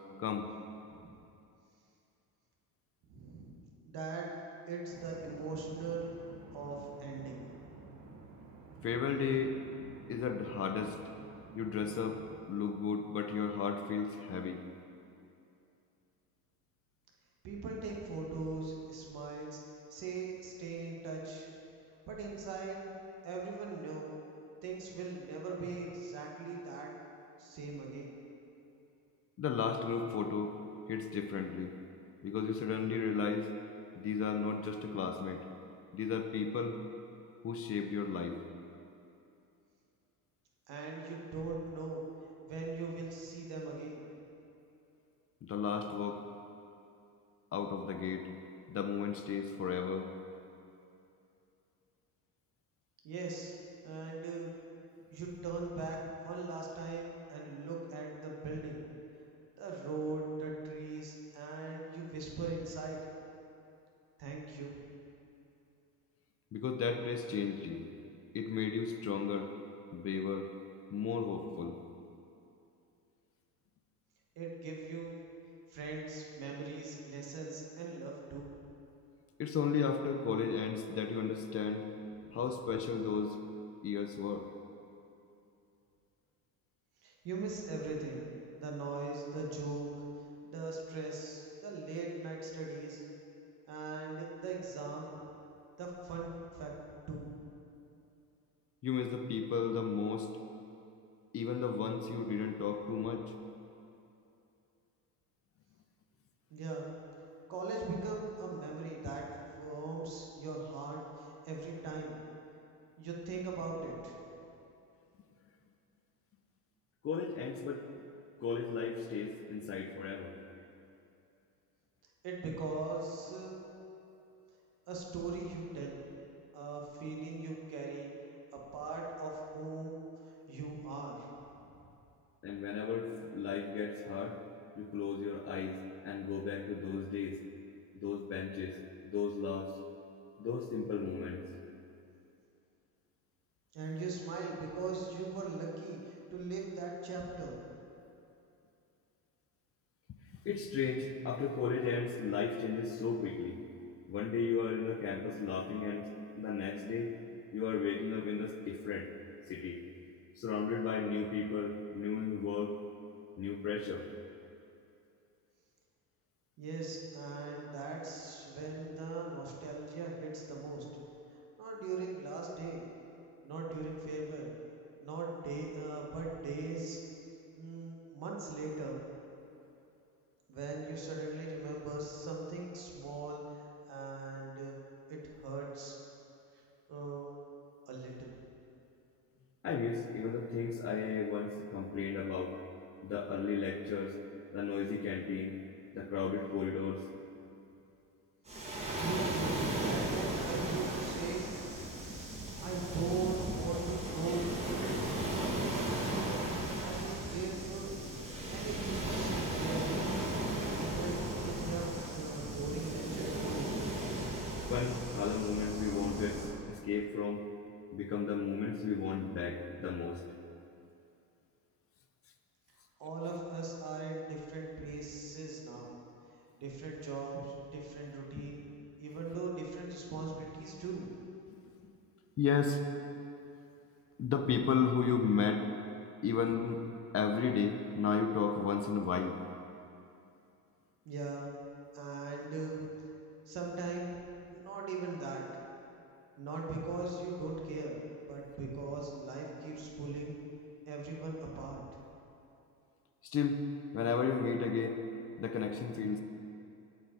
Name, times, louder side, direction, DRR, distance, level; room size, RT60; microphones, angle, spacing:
voice 1, 0.2-0.5 8.8-9.6 10.1-11.0 11.5-12.2 12.5-14.6 29.4-30.6 30.9-31.8 32.2-33.5 34.0-35.4 35.9-36.8 37.4-38.4 45.4-46.2 47.5-48.3 48.7-50.1 66.5-67.8 68.3-69.5 69.9-70.5 70.9-71.8 79.4-81.9 82.3-83.4 83.8-84.5 98.8-100.3 101.3-103.3 117.0-117.8 118.4-120.3 132.4-134.4 134.8-137.4 137.9-138.8 139.0-139.7 140.4-141.4 150.1-150.2 150.4-153.6 154.1-156.1 156.4-157.1 157.5-159.1 159.5-159.8 160.4-162.8 163.4-164.1 189.6-192.6 193.0-194.2 194.5-195.6 195.9-197.0 214.7-217.5 217.9-220.2 231.5-231.6 232.4-232.8 234.2-235.7 236.2-236.9 237.1-239.4 253.2-253.6 253.9-255.1 255.4-256.2, left 6 dB, 35° left, 6 dB, 0.5 m, -34 dB
voice 2, 3.1-3.6 3.8-4.3 4.7-6.1 6.5-7.4 17.4-19.6 19.9-21.5 22.1-22.8 23.2-24.1 24.6-26.9 27.4-28.1 40.7-42.0 42.4-44.0 53.0-53.5 53.8-54.5 55.1-56.0 56.2-58.8 59.6-63.0 64.2-64.7 74.4-75.2 75.7-78.5 82.2-82.4 87.0-88.2 88.6-89.9 90.4-93.0 93.7-95.2 95.8-96.7 97.1-97.3 106.5-106.9 107.5-112.1 113.0-114.1 122.2-123.6 124.9-126.0 126.5-128.1 128.7-130.0 130.5-131.3 143.7-147.6 166.6-170.9 171.6-172.8 173.4-174.5 175.0-177.0 177.5-179.0 180.5-184.8 185.1-186.0 186.9-187.3 187.9-188.3 198.7-201.4 201.7-205.2 205.7-206.4 206.8-207.9 208.5-210.1 210.7-213.7 223.0-225.9 226.5-228.7 229.0-231.1 241.0-241.5 241.9-242.9 243.5-244.1 244.5-245.5 246.4-250.3 250.9-251.8, right 3 dB, 55° right, -1 dB, 1.4 m, -40 dB
sound 1, 4.9-12.4, right 3 dB, 40° right, 0.9 m, -52 dB
Waves surf, 198.5-216.5, right 1 dB, 15° right, 1.2 m, -36 dB
8.0 x 5.0 x 4.3 m, 2.7 s
supercardioid pair, 95°, 43 cm